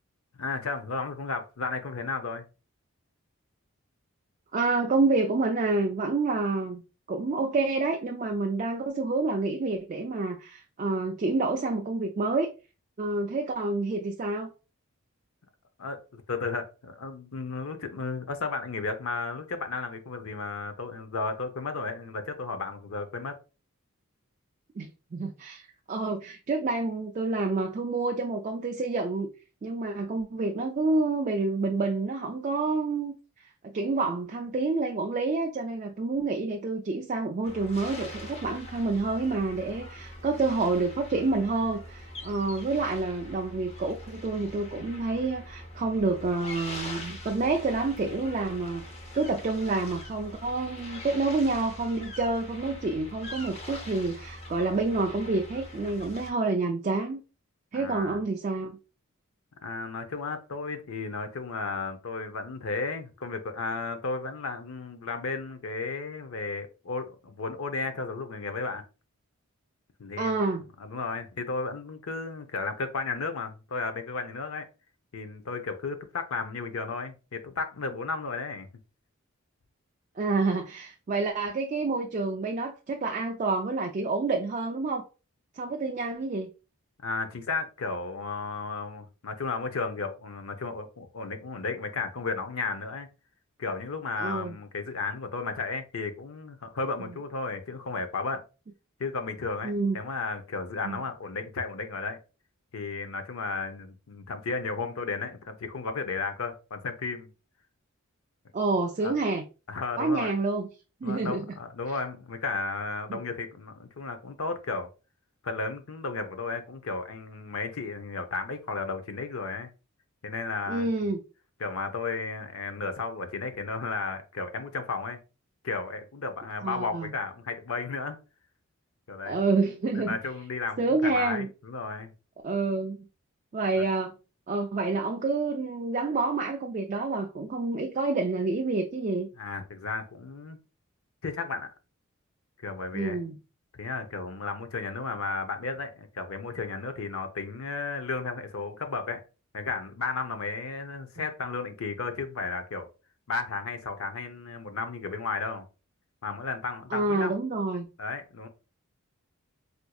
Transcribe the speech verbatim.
À chào, lâu lắm rồi không gặp. Dạo này công thế nào rồi? À, công việc của mình à vẫn là cũng ok đấy, nhưng mà mình đang có xu hướng là nghỉ việc để mà ờ, chuyển đổi sang một công việc mới. Ờ, thế còn Hiệp thì sao? Ờ, từ từ. Ờ, lúc trước, ờ, sao bạn lại nghỉ việc mà lúc trước bạn đang làm cái công việc gì mà tôi giờ tôi quên mất rồi ấy. Lần trước tôi hỏi bạn giờ quên mất. Ờ, Trước đây tôi làm mà thu mua cho một công ty xây dựng, nhưng mà công việc nó cứ bình bình bình, nó không có triển vọng thăng tiến lên quản lý á, cho nên là tôi muốn nghỉ để tôi chuyển sang một môi trường mới để thử thách bản thân mình hơn ấy, mà để có cơ hội được phát triển mình hơn. Ờ, với lại là đồng nghiệp cũ của tôi thì tôi cũng thấy không được uh, tâm nét cho lắm, kiểu làm mà cứ tập trung làm mà không có kết nối với nhau, không đi chơi, không nói chuyện, không có một chút gì gọi là bên ngoài công việc hết, nên cũng thấy hơi là nhàm chán. Thế còn ông À, thì sao? à nói chung á tôi thì nói chung là tôi vẫn thế công việc của- à, tôi vẫn làm làm bên cái về ô, vốn o đê a cho giáo dục nghề nghiệp với bạn. Thì À, à, đúng rồi, thì tôi vẫn cứ kiểu làm cơ quan nhà nước mà tôi ở bên cơ quan nhà nước ấy, thì tôi kiểu cứ túc tắc làm như bình thường thôi, thì túc tắc được bốn năm rồi đấy. à vậy là cái cái môi trường bên đó chắc là an toàn với lại kiểu ổn định hơn đúng không, so với tư nhân cái gì? À, chính xác kiểu ờ, nói chung là môi trường kiểu ờ, nói chung là ổn ổn định cũng ổn định, với cả công việc nó cũng nhàn nữa ấy. Kiểu những lúc mà Ừ. cái dự án của tôi mà chạy ấy, thì cũng hơi bận một chút thôi chứ không phải quá bận. Chứ còn bình thường ấy, Ừ. nếu mà kiểu dự án nó mà ổn định chạy ổn định ở đây thì nói chung là thậm chí là nhiều hôm tôi đến ấy thậm chí không có việc để làm cơ, còn xem phim. Ồ, sướng À, hè, à, quá đúng rồi. nhàn luôn. Đúng, đúng, đúng rồi, với cả đồng nghiệp thì nói chung là cũng tốt, kiểu phần lớn những đồng nghiệp của tôi ấy cũng kiểu anh mấy chị kiểu tám x hoặc là đầu chín x rồi ấy, thế nên là Ừ. kiểu mà tôi à, nửa sau của chín x thì nó là kiểu em cũng trong phòng ấy, kiểu em cũng được à, bao bọc, với À. cả cũng hay được bênh nữa, kiểu đấy. Ừ. Nên nói chung đi làm cũng Sướng thoải ha. mái, đúng rồi. Ừ. Vậy à, ờ, vậy là ông cứ gắn bó mãi với công việc đó và cũng không ý có ý định là nghỉ việc chứ gì? À thực ra cũng chưa chắc bạn ạ, kiểu bởi vì ấy, Ừ. thế là kiểu làm môi trường nhà nước mà mà bạn biết đấy, kiểu cái môi trường nhà nước thì nó tính ờ, lương theo hệ số cấp bậc ấy, với cả ba năm là mới xét tăng lương định kỳ cơ, chứ không phải là kiểu ba tháng hay sáu tháng hay một năm như kiểu bên ngoài đâu, mà mỗi lần tăng tăng ít À, lắm. đúng rồi. Đấy đúng.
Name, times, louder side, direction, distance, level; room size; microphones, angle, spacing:
voice 1, 0.4-2.5 15.8-23.3 57.7-58.2 59.6-68.8 70.0-70.4 70.8-74.6 75.1-78.7 87.0-93.1 93.6-98.4 99.0-102.2 102.7-107.3 109.0-109.1 109.7-110.3 111.0-114.9 115.4-119.7 120.2-120.9 121.6-125.2 125.6-128.2 129.1-129.4 129.9-132.1 139.4-140.6 141.2-141.7 142.6-143.2 143.7-149.2 149.5-152.9 153.3-155.7 156.2-157.3 158.0-158.5, left 4 dB, 70° left, 0.6 m, -34 dB
voice 2, 4.5-6.8 7.1-12.5 13.0-14.5 24.8-29.3 29.6-33.1 33.6-48.8 49.1-57.2 57.7-58.8 70.2-70.6 80.2-85.1 85.6-86.5 94.2-94.5 97.0-97.1 99.6-100.0 100.8-101.0 108.5-109.4 110.0-110.7 111.0-111.4 113.1-113.2 120.7-121.2 126.6-127.1 129.2-130.2 130.8-131.5 132.4-133.0 133.5-134.1 134.5-139.3 142.9-143.3 156.9-157.9, right 3 dB, 35° right, 0.3 m, -28 dB
sound 1, 37.4-56.3, left 1 dB, 25° left, 0.7 m, -43 dB
4.3 x 2.6 x 2.3 m
head